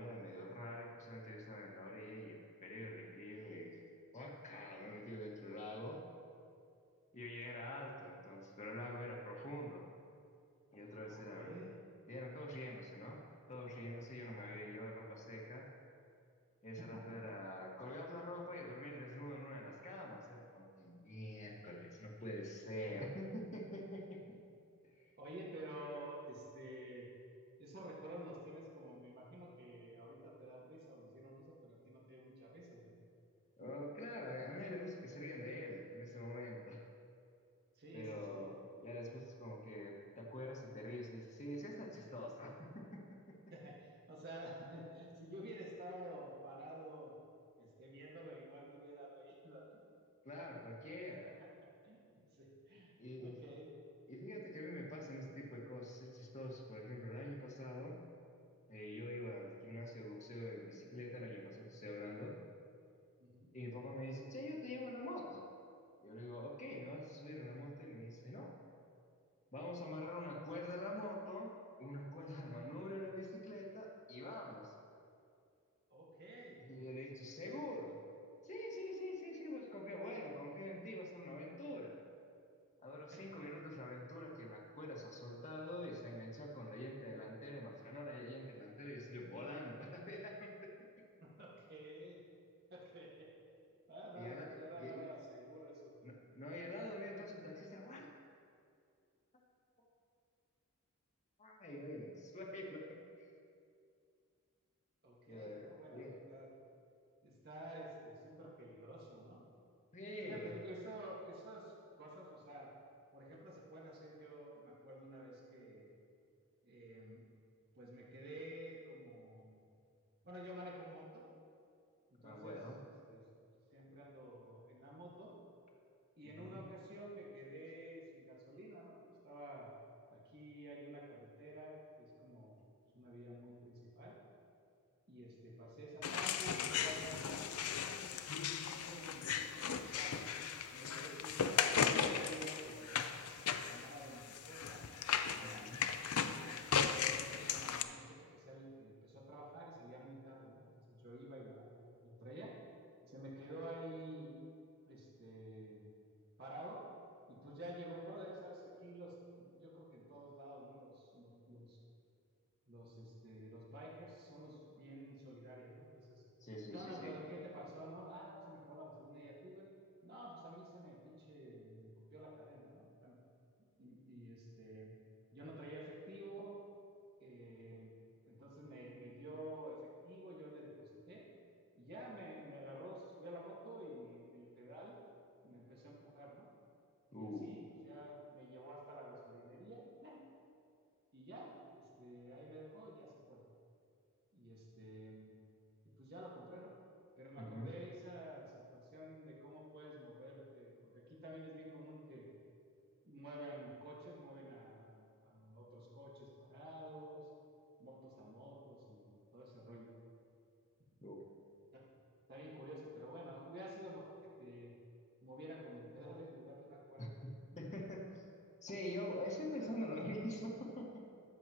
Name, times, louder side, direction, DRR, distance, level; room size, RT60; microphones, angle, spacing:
voice 1, 0.0-3.8 4.1-6.0 7.1-9.9 10.7-11.6 12.1-15.7 16.6-24.4 24.8-25.1 33.6-36.8 37.9-43.4 50.2-51.3 53.0-53.4 54.1-58.0 58.7-62.4 63.5-65.5 66.0-68.5 69.5-71.5 71.8-74.7 76.6-78.0 78.4-82.0 82.8-90.7 94.1-95.0 96.0-98.1 101.4-103.3 105.3-106.2 109.9-110.5 122.2-122.8 126.2-126.7 145.4-145.8 166.4-167.1 187.1-187.6 197.4-197.7 211.0-211.2 217.0-218.2 218.6-221.1, left 1 dB, 35° left, -1 dB, 1.8 m, -46 dB
voice 2, 11.1-11.8 14.2-14.5 16.8-17.0 25.2-27.1 27.6-32.9 33.6-33.7 37.7-38.5 43.5-47.1 47.6-49.8 51.1-53.7 63.2-63.5 75.9-76.6 77.4-77.6 83.1-83.5 91.2-92.2 92.7-93.3 93.9-95.9 105.0-106.5 107.2-109.4 110.2-112.7 113.1-115.9 116.6-117.2 117.7-119.6 120.2-121.3 122.1-123.3 123.7-125.3 126.2-129.7 130.1-132.6 132.9-134.2 135.1-137.6 138.0-138.2 138.7-140.3 140.7-143.1 143.6-144.9 145.3-145.8 146.1-146.6 147.3-152.5 153.0-154.4 154.9-155.9 156.4-156.9 157.3-161.8 162.7-166.2 166.7-169.7 170.0-173.2 173.8-174.9 175.3-176.5 177.2-177.9 178.2-179.8 180.0-181.3 181.7-185.0 185.4-186.5 187.1-190.2 191.1-193.4 194.3-195.4 196.0-196.7 197.2-202.3 203.0-207.3 207.8-209.9 211.7-211.9 212.3-214.7 215.2-217.1, right 1 dB, 50° right, -4 dB, 1.9 m, -52 dB
sound 1, 136.0-147.8, left 7 dB, 85° left, 0.6 m, -37 dB
22.5 x 7.7 x 3.1 m, 2.4 s
head